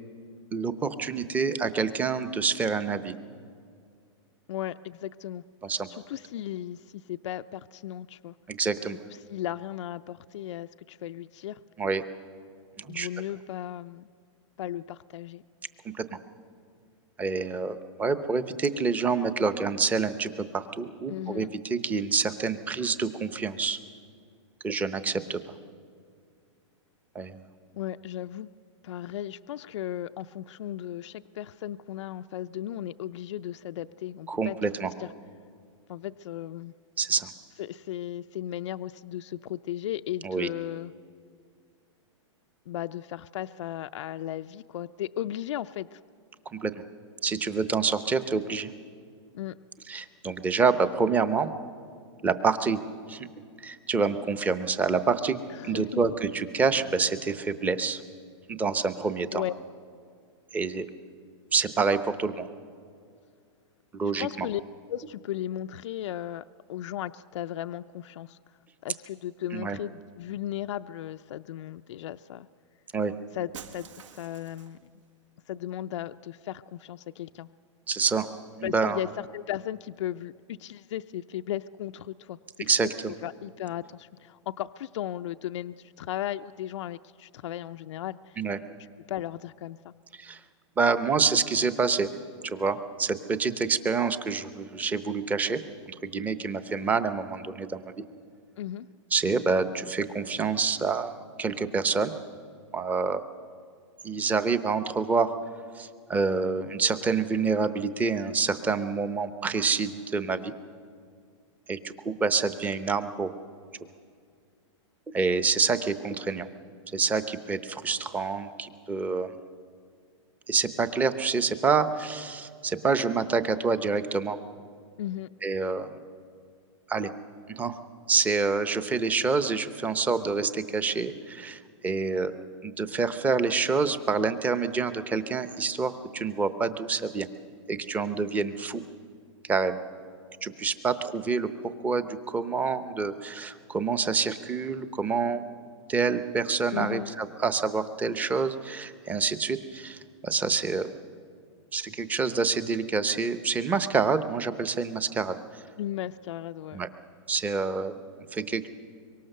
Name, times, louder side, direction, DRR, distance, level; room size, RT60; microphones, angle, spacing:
voice 1, 0.5-3.2 5.6-5.9 8.5-9.0 11.8-12.0 12.8-13.1 15.9-16.0 17.2-23.8 24.6-25.4 27.1-27.4 34.3-34.9 37.0-37.3 40.2-40.5 46.5-46.7 47.2-48.7 49.9-51.5 52.2-52.8 53.1-53.3 53.6-55.4 55.6-58.0 58.5-59.4 60.5-60.9 61.5-62.5 63.9-64.5 69.5-69.8 72.9-73.1 77.9-78.3 78.6-79.0 82.7-83.1 88.4-88.6 90.2-90.4 90.8-92.1 92.4-95.6 95.9-97.9 99.1-101.1 101.4-102.1 102.7-103.2 104.0-105.3 105.7-110.5 111.7-113.3 115.1-116.5 116.9-119.3 120.5-124.4 125.4-126.0 126.9-127.1 127.5-127.8 128.1-132.3 132.6-137.3 137.7-138.8 139.5-139.8 140.4-141.5 141.8-145.5 145.9-150.9 151.7-155.4 156.7-156.9 157.3-158.7, right 4 dB, 10° right, 11 dB, 0.7 m, -27 dB
voice 2, 4.5-5.4 5.9-8.3 9.1-11.6 12.9-14.1 14.6-15.4 21.1-21.5 27.7-28.5 28.8-34.6 35.0-35.1 35.9-36.7 37.6-40.9 42.7-46.0 49.3-49.6 55.6-56.0 59.3-59.5 64.2-64.6 64.9-68.4 68.8-72.5 73.3-73.9 74.1-74.8 75.5-77.5 78.6-82.7 83.2-88.4 89.1-89.9 98.6-98.9 125.0-125.3 146.7-147.1 155.8-156.8, left 12 dB, 70° left, 10 dB, 0.5 m, -36 dB
Shatter, 73.5-74.9, right 8 dB, 75° right, 1.6 m, -46 dB
24.5 x 23.5 x 6.7 m, 2.2 s
hypercardioid pair, 160°, 16 cm